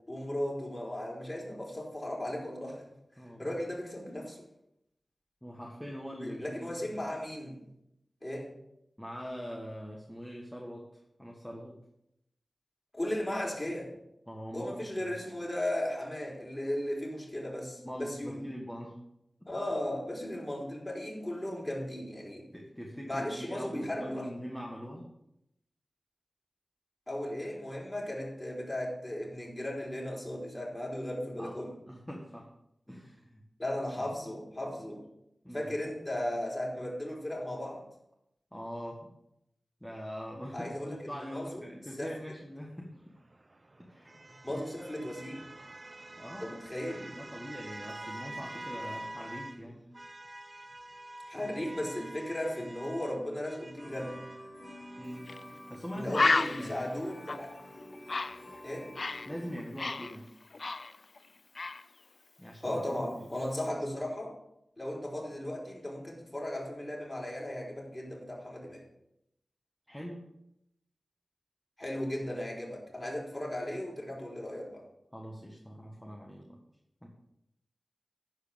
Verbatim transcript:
ومراته، ما مش عايز نبقى في صفه، حرام عليك والله. اه. الراجل ده بيكسب بنفسه. هو حرفيا هو اللي بي- لكن بيكسب. وسيم معاه مين؟ ايه؟ معاه اسمه ايه، ثروت، محمد ثروت. كل اللي معاه اذكياء. اه هو ما فيش غير ما اسمه إيه ده، حماه اللي, اللي فيه مشكله، بس مالك بسيوني. بكيني بانو. اه بسيوني المنط، الباقيين كلهم جامدين ت- يعني. تفتكر معلش ايه مازو اول بيحارب اول لوحده. مهمة عملوها؟ اول ايه مهمه كانت بتاعت ابن الجيران اللي هنا قصادي ساعه ما قعدوا يغنوا في صح. البلكونه. صح. لا ده انا حافظه حافظه. أمم. فاكر انت ساعه ما بدلوا الفرق مع بعض؟ اه ده. عايز اقول لك يطلع ان يقول لك مازو انت ازاي ماشي سفلت. ده. مازو سفلت وسيم. انت اه ده متخيل؟ طبيعي، اصل الموضوع على فكرة حريف يعني. حريف، بس الفكره في ان هو ربنا رزقه كتير غنى. أمم. بس هم لازم العيال اللي يعملوها كده. بيساعدوه لا. ايه؟ لازم يعملوها كده يعني عشان اه طبعا، وانا انصحك بصراحه لو انت فاضي دلوقتي انت ممكن تتفرج على فيلم اللعب مع العيال، هيعجبك جدا، بتاع محمد امام. حلو. حلو جدا هيعجبك، انا عايزك تتفرج عليه وترجع تقول لي رايك بقى. خلاص قشطة، هروح اتفرج عليه دلوقتي.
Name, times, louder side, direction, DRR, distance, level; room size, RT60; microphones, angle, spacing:
voice 1, 0.1-2.8 3.4-4.4 6.2-7.6 8.2-8.5 12.9-13.9 14.5-18.4 19.5-22.5 23.1-24.3 27.1-31.7 33.6-35.0 35.5-37.8 40.5-41.7 42.0-42.1 44.4-45.5 46.4-47.1 51.3-54.2 55.9-57.5 58.6-58.9 62.6-64.3 64.8-68.8 71.8-74.8, left 1 dB, 25° left, -2 dB, 3.8 m, -36 dB
voice 2, 3.2-3.5 5.4-7.0 9.0-11.8 14.3-15.1 17.8-19.0 19.4-19.5 22.5-25.0 31.4-31.6 31.9-32.5 32.9-33.4 34.0-34.1 35.4-35.7 38.5-39.1 39.8-42.9 43.9-44.2 44.5-44.6 46.1-46.6 47.1-49.9 55.0-55.4 55.7-56.9 59.3-60.3 62.4-63.3 69.9-70.3 75.1-76.6 77.0-77.1, equal, 10° left, -2 dB, 1.7 m, -43 dB
sound 1, 43.0-49.6 49.9-55.3, right 1 dB, 40° right, 0.7 m, -46 dB
sound 2, 53.8-59.5, left 1 dB, 75° left, 3.9 m, -48 dB
Bird, 55.3-55.4 55.7-55.8 56.1-59.3 59.6-61.3 61.5-61.8, left 3 dB, 60° left, 0.4 m, -32 dB
11.5 x 4.9 x 7.0 m, 0.81 s
wide cardioid pair, 60°, 0 cm